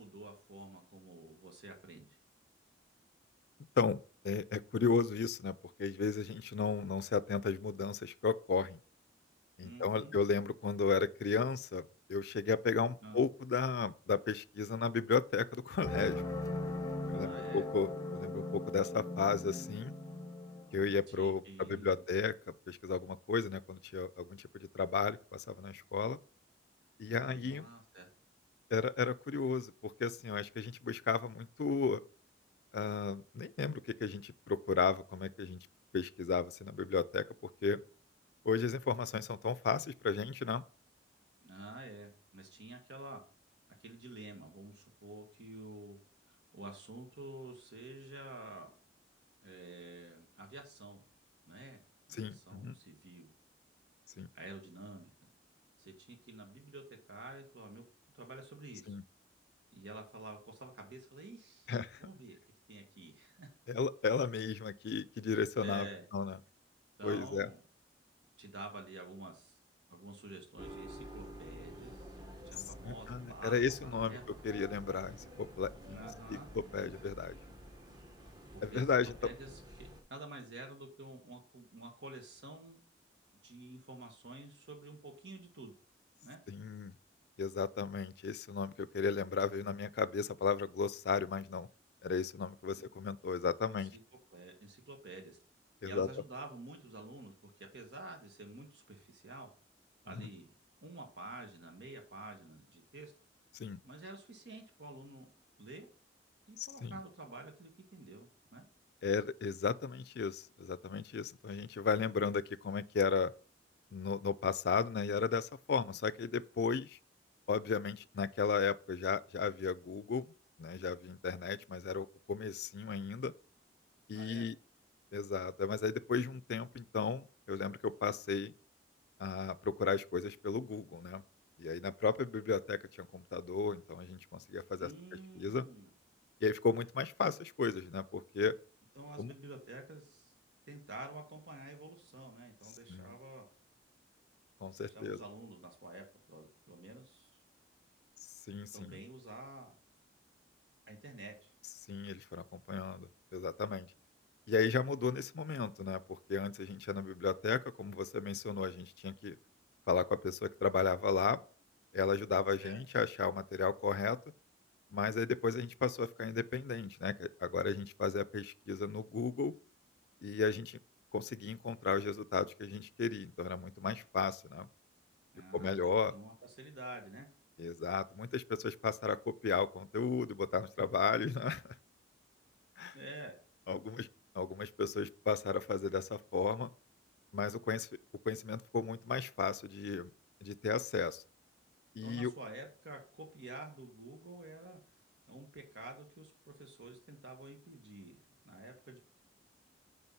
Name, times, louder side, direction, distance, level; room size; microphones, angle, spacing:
voice 1, 0.0-2.2 9.6-10.2 13.0-13.2 17.1-17.7 21.1-22.0 27.1-28.1 41.4-43.2 43.8-46.0 46.3-48.7 49.4-51.0 51.5-51.8 52.1-53.3 54.3-55.3 55.8-56.8 57.1-57.8 58.1-59.0 59.7-61.7 62.0-62.4 62.7-63.5 65.6-66.1 67.0-67.6 68.4-69.6 69.9-72.1 72.5-74.6 75.9-76.5 78.7-78.8 79.2-82.8 83.4-85.8 86.2-86.4 92.8-92.9 93.6-94.0 94.3-95.4 95.8-99.5 100.0-100.5 100.8-103.1 103.8-105.3 105.6-105.9 106.5-108.7 124.1-124.5 134.8-135.9 139.0-140.3 140.7-143.5 144.8-147.3 148.7-149.7 150.9-151.5 162.6-162.8 175.3-177.3 182.9-183.3 192.0-194.8 195.3-198.2 198.4-199.0, right 2 dB, 80° right, 1.8 m, -50 dB
voice 2, 3.8-8.8 9.6-16.2 17.1-19.9 20.7-22.3 22.7-26.2 27.0-27.7 28.7-32.0 32.7-35.7 35.9-37.3 37.6-37.8 38.4-40.6 52.1-52.7 54.2-54.3 58.9-59.0 61.7-62.0 63.7-65.9 66.1-66.4 67.0-67.5 72.8-74.2 74.4-77.4 78.6-79.1 86.5-86.9 87.4-91.7 92.0-94.0 95.8-96.1 100.2-100.3 103.6-103.8 106.6-107.0 109.0-113.3 113.9-117.0 117.5-120.3 120.6-123.3 124.1-124.6 125.1-128.5 129.2-131.2 131.6-134.9 135.4-135.6 136.4-138.5 139.2-139.3 142.9-143.2 144.6-145.2 148.5-149.0 151.9-153.9 154.5-159.4 159.9-161.4 161.9-164.2 164.9-169.5 170.2-170.8 171.1-174.7 175.5-176.1 177.6-181.7 182.8-183.0 183.7-184.1 184.3-186.7 187.3-187.9 188.3-190.1 190.4-191.2 192.0-192.3, left 5 dB, 65° left, 0.4 m, -34 dB
sound 1, 15.8-21.0, left 2 dB, 20° left, 0.6 m, -39 dB
sound 2, 70.6-80.0, equal, 25° right, 1.1 m, -51 dB
9.0 x 3.4 x 5.5 m
head